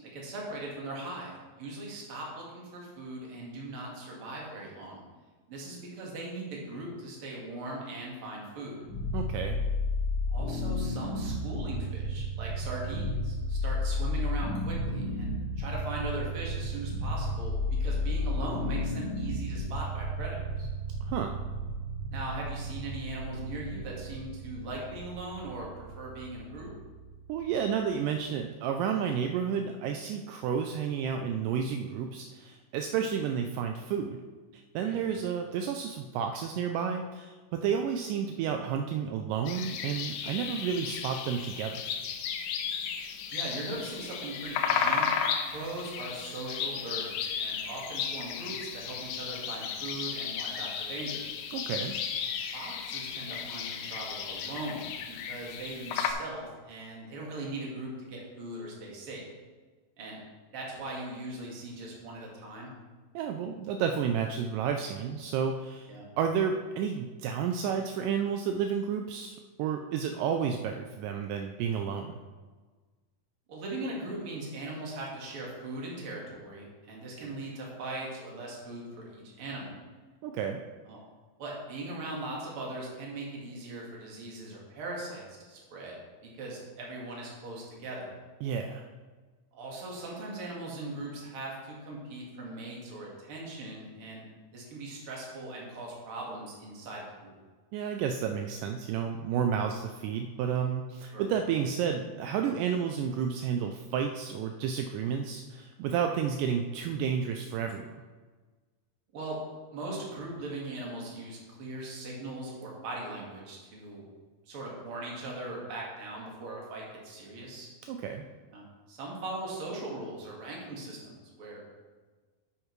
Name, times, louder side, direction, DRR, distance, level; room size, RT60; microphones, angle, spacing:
voice 1, 0.0-5.0 5.5-8.8 10.3-17.5 17.8-20.7 22.1-26.7 34.8-35.0 43.3-45.1 45.4-51.2 52.5-59.2 60.0-60.2 60.5-62.7 65.9-66.1 73.5-79.7 80.9-81.0 81.4-88.1 89.5-94.3 94.5-97.3 101.1-101.3 109.1-109.4 109.7-114.1 114.5-117.7 118.5-121.7, right 2 dB, 45° right, -3 dB, 2.1 m, -40 dB
sound 1, 8.9-27.9, left 1 dB, 50° left, 1.7 m, -33 dB
voice 2, 9.1-9.6 21.0-21.4 27.3-34.2 34.5-41.9 51.5-52.0 63.1-72.2 80.2-80.6 88.4-88.8 97.7-108.0 117.9-118.3, right 7 dB, 85° right, 4 dB, 1.9 m, -31 dB
sound 2, 39.5-56.1, left 7 dB, 80° left, 2.1 m, -34 dB
9.2 x 8.0 x 3.2 m, 1.4 s
omnidirectional pair, 4.3 m